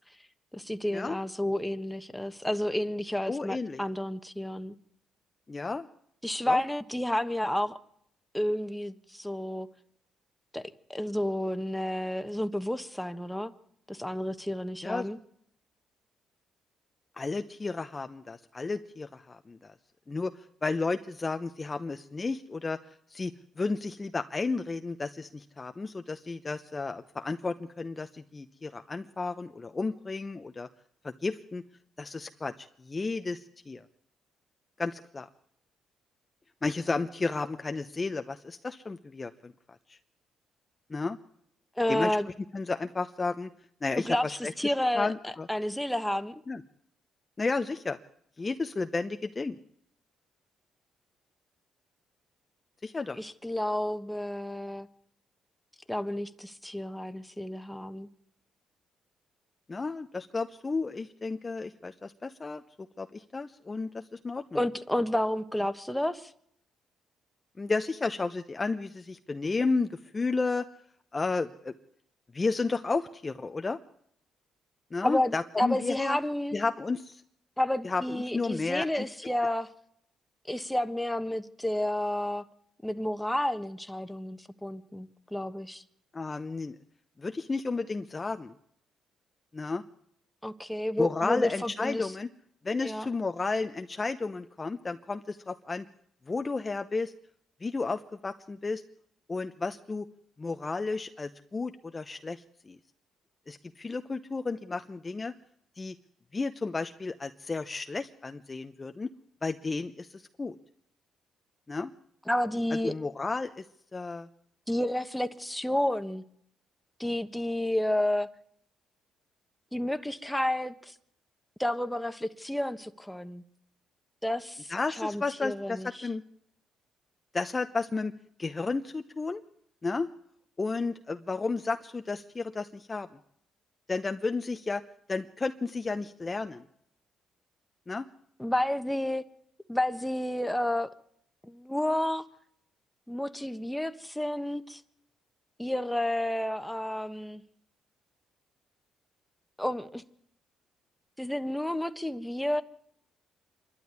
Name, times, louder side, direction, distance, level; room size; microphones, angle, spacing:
voice 1, 0.5-4.7 6.2-7.8 8.3-9.7 10.5-10.6 10.9-13.5 13.9-15.2 41.8-42.3 43.9-44.3 44.6-46.4 53.2-54.9 55.9-58.1 64.5-66.3 75.0-76.6 77.6-79.7 80.5-82.4 82.8-85.8 90.4-92.1 92.8-93.1 112.3-112.9 114.7-116.2 117.0-118.3 119.7-120.9 121.6-123.4 124.2-125.9 138.4-139.2 139.7-140.9 141.4-142.3 143.1-144.8 145.6-147.4 149.6-150.0 151.2-152.6, left 1 dB, 5° left, 1.3 m, -30 dB
voice 2, 3.3-3.8 5.5-5.9 6.5-6.6 14.8-15.1 17.2-19.7 20.1-23.3 23.6-30.7 31.0-31.6 32.0-33.8 34.8-35.3 36.6-40.0 40.9-41.2 41.9-42.2 42.5-43.5 43.8-45.5 46.5-46.6 47.4-48.0 48.4-49.6 52.8-53.2 59.7-62.6 63.0-64.6 67.6-70.6 71.1-71.7 72.3-73.8 74.9-76.2 76.5-77.2 77.8-79.1 86.1-86.8 87.2-88.5 89.5-89.8 91.0-92.3 92.6-95.9 96.3-97.1 97.6-98.8 99.3-100.1 100.4-102.8 103.5-105.3 105.8-105.9 106.3-109.1 109.4-110.6 111.7-111.9 112.8-113.7 113.9-114.3 124.7-126.2 127.3-128.1 128.4-129.4 129.8-130.1 130.6-133.1 133.9-134.8 135.1-136.7 137.9-138.1, left 3 dB, 25° left, 0.8 m, -32 dB
25.5 x 12.0 x 9.7 m
cardioid pair, 90°, 0 cm